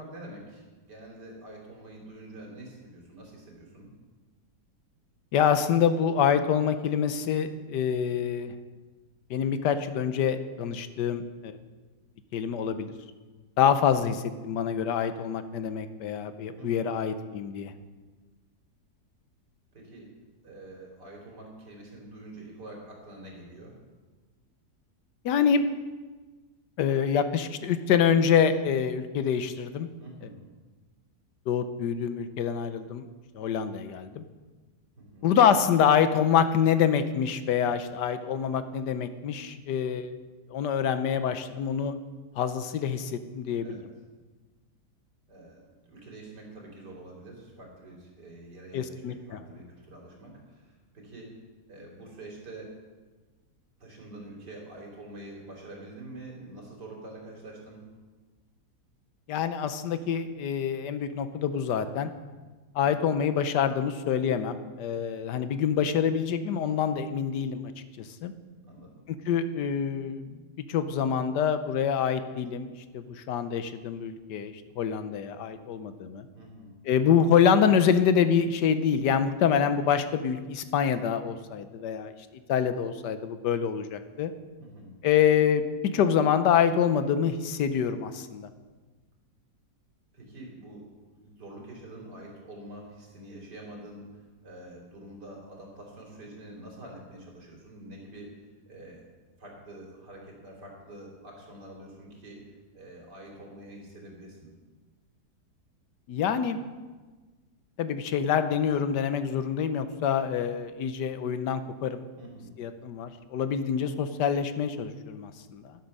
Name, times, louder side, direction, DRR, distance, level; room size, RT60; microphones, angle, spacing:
voice 1, 0.0-3.9 16.6-16.9 19.7-20.1 20.4-23.8 30.0-30.4 35.0-35.3 43.6-43.8 45.3-51.3 51.7-52.7 53.8-57.8 62.8-63.1 68.7-69.0 76.3-76.7 84.6-85.0 90.1-99.0 99.4-104.5 112.2-112.5, right 1 dB, 80° right, -1 dB, 3.5 m, -46 dB
voice 2, 5.3-8.5 9.3-11.5 12.3-12.9 13.6-17.7 25.2-25.6 26.8-29.9 31.5-33.1 33.3-34.2 35.2-40.1 40.5-42.0 42.4-43.8 48.7-49.1 59.3-62.1 62.7-67.7 68.0-68.3 69.1-70.4 70.7-76.3 76.9-82.1 82.5-84.3 85.0-88.5 106.1-106.6 107.8-112.0 112.6-115.7, left 8 dB, 85° left, 10 dB, 1.4 m, -26 dB
12.5 x 10.5 x 5.5 m, 1.3 s
omnidirectional pair, 1.8 m